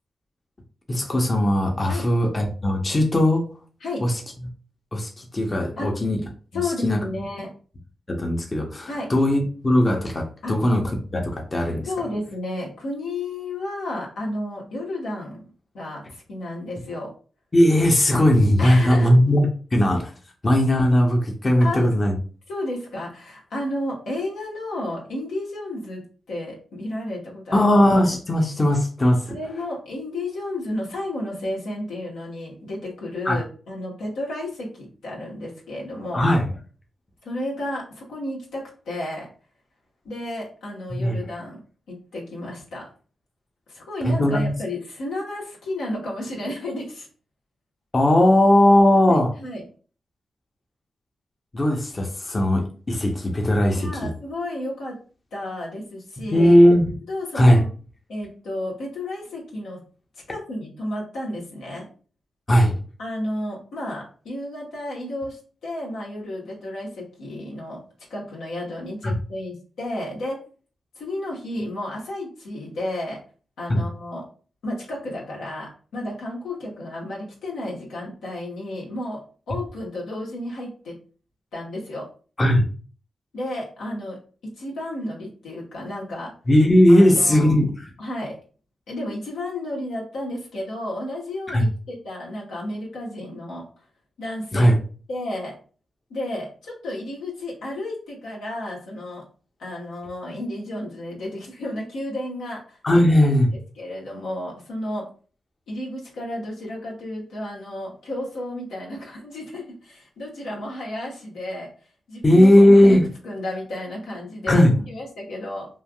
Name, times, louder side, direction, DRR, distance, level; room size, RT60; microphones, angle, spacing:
voice 1, 0.9-3.4 4.0-4.1 4.9-6.2 6.8-7.0 8.1-10.8 11.1-11.8 17.5-20.1 20.4-22.2 27.5-29.3 33.2-33.4 36.1-36.4 40.9-41.2 44.2-44.5 47.9-49.3 51.5-54.1 56.3-56.9 57.3-57.6 62.5-62.7 69.0-69.2 73.7-73.8 82.4-82.6 86.5-87.9 91.5-91.6 94.5-94.8 102.8-103.5 112.2-113.0 114.5-114.8, left 1 dB, 35° left, 1 dB, 0.7 m, -18 dB
voice 2, 6.5-7.5 8.9-9.1 10.4-10.6 11.8-15.4 15.7-17.1 18.6-19.1 21.6-21.9 22.5-27.7 29.3-36.2 37.2-39.3 40.0-41.6 41.9-42.9 43.7-47.1 48.9-49.6 53.7-55.0 55.3-56.5 57.1-57.7 58.1-59.8 60.2-61.9 63.0-67.8 68.1-70.4 71.0-73.2 73.6-74.2 74.6-81.0 81.5-82.1 83.3-84.2 84.6-86.3 86.9-87.6 88.0-88.4 88.9-93.7 94.2-94.7 95.1-95.5 96.1-99.2 99.6-103.0 103.8-105.1 105.7-111.7 112.1-113.0 113.2-115.7, left 1 dB, 85° left, -4 dB, 1.0 m, -32 dB
3.2 x 2.4 x 2.2 m, 0.40 s
supercardioid pair, 40°, 0 cm